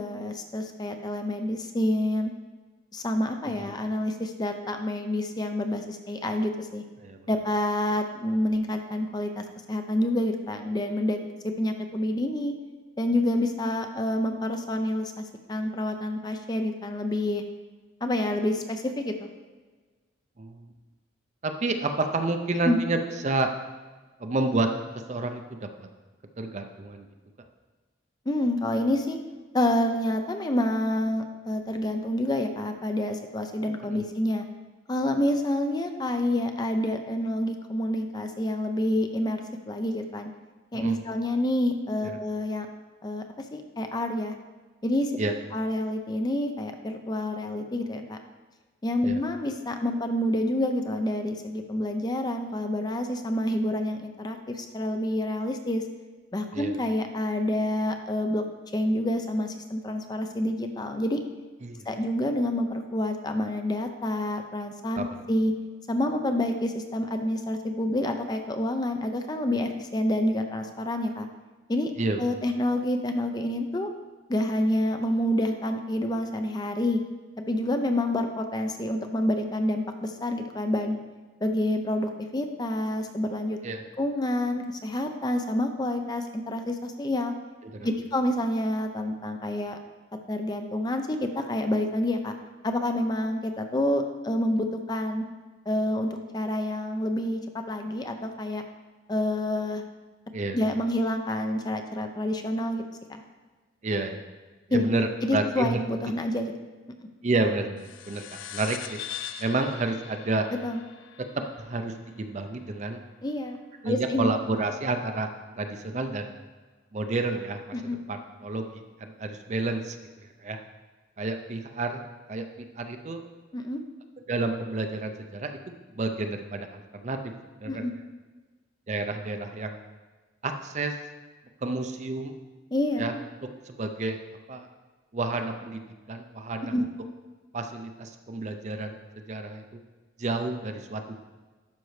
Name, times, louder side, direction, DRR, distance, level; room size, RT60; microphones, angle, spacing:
voice 1, 0.0-2.3 2.9-6.8 7.3-11.2 11.4-12.5 13.0-17.4 18.0-19.3 22.6-22.8 28.3-29.2 29.5-34.4 34.9-39.4 39.7-40.3 40.7-42.7 43.0-43.2 43.5-44.4 44.8-45.1 45.5-48.2 48.8-55.8 56.3-58.4 58.7-61.2 61.9-65.5 65.9-71.3 71.7-71.9 72.2-73.9 74.3-77.0 77.4-81.0 81.4-83.6 84.0-87.3 87.8-89.8 90.3-92.3 92.6-95.3 95.7-98.6 99.1-99.8 100.5-102.8 103.1-103.2 104.7-104.8 105.2-106.5 110.6-110.8 113.2-113.6 113.8-114.4 117.7-118.0 123.5-123.8 127.7-127.9 132.7-133.1 136.7-136.8, left 1 dB, 20° left, 6 dB, 0.5 m, -28 dB
voice 2, 21.4-23.5 24.2-24.7 25.1-25.9 26.4-27.1 33.9-34.0 40.7-41.0 42.0-42.2 45.2-45.3 49.0-49.2 56.5-56.8 61.6-61.9 64.9-65.3 72.0-72.2 83.6-83.8 87.6-87.9 100.3-100.6 103.8-104.2 104.7-105.8 107.2-108.2 108.5-109.0 109.4-110.5 111.6-113.0 113.8-115.3 115.6-116.3 116.9-117.7 118.1-120.6 121.2-122.0 122.3-122.5 122.8-123.2 124.3-127.2 127.6-127.9 128.9-129.8 130.4-131.0 131.6-132.4 133.0-133.1 133.4-134.2 134.5-134.7 135.1-135.8 136.1-136.7 137.5-139.6 140.2-141.2, right 2 dB, 35° right, 6 dB, 0.5 m, -30 dB
sound 1, 107.8-112.7, left 10 dB, 85° left, 0.4 m, -41 dB
11.5 x 5.3 x 3.2 m, 1.3 s
head